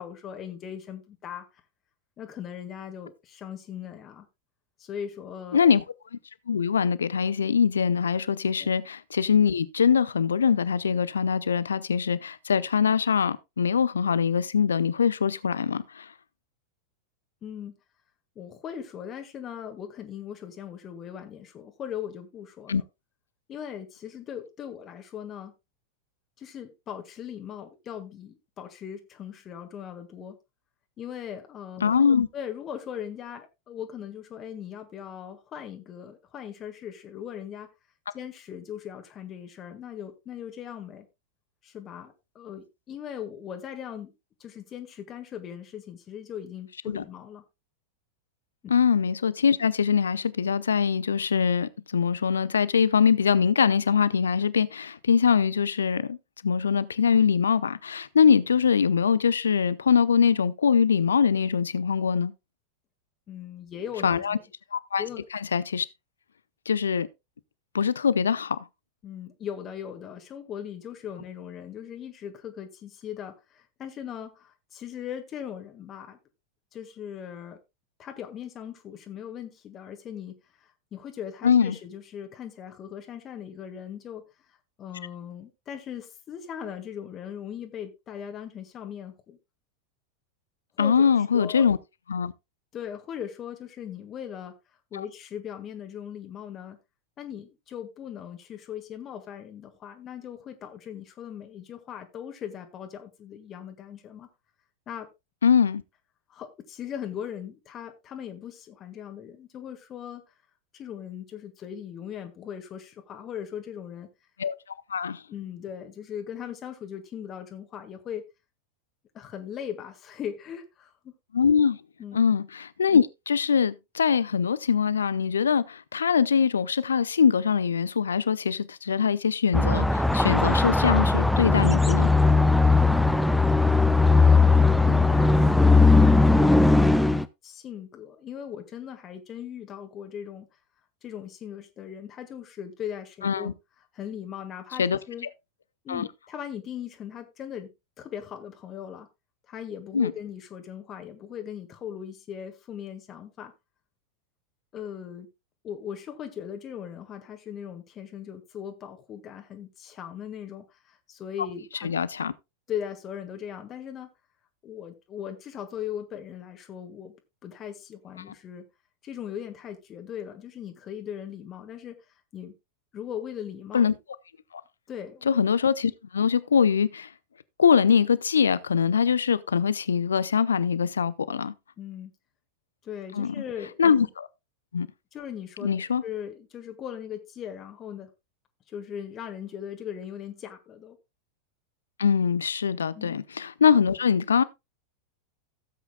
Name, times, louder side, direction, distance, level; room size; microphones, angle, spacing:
voice 1, 0.0-1.4 2.2-4.3 4.8-5.7 8.6-8.7 17.4-17.7 18.3-22.8 23.5-25.5 26.4-30.4 31.0-32.1 32.3-37.7 38.1-41.1 41.6-44.1 44.4-47.4 63.3-64.4 65.0-65.2 69.0-76.2 76.7-77.6 78.0-89.4 90.8-91.7 92.7-94.6 94.9-96.8 97.2-104.3 104.9-105.1 106.3-110.2 110.7-114.1 115.3-118.3 119.1-121.1 122.0-122.2 132.9-133.4 134.8-137.1 137.4-140.5 141.0-143.5 143.9-145.3 145.8-149.1 149.5-153.5 154.7-155.3 155.6-161.9 162.7-164.1 164.6-167.1 167.4-168.6 169.0-172.0 172.3-172.5 172.9-173.9 174.9-175.3 181.8-182.1 182.8-183.7 185.1-185.7 186.0-188.1 188.7-191.0 192.9-193.1, left 9 dB, 30° left, 1.6 m, -39 dB
voice 2, 5.5-5.8 6.5-16.1 22.7-22.8 31.8-32.3 46.9-47.0 48.7-56.2 56.4-62.3 64.0-64.4 64.7-65.0 65.5-65.9 66.7-67.1 67.7-68.6 81.4-81.8 90.8-91.8 92.1-92.3 94.9-95.0 105.4-105.8 114.4-114.6 114.9-115.2 121.3-121.8 122.1-132.1 143.2-143.5 144.8-145.0 145.9-146.1 149.9-150.1 161.8-162.3 173.7-173.9 175.3-177.1 177.6-181.5 183.1-183.4 183.8-184.3 184.7-184.9 185.6-186.0 192.0-194.4, left 7 dB, 70° left, 0.6 m, -23 dB
sound 1, 129.5-137.2, left 3 dB, ahead, 0.6 m, -19 dB
16.5 x 8.0 x 2.2 m
figure-of-eight pair, 90°, 0 cm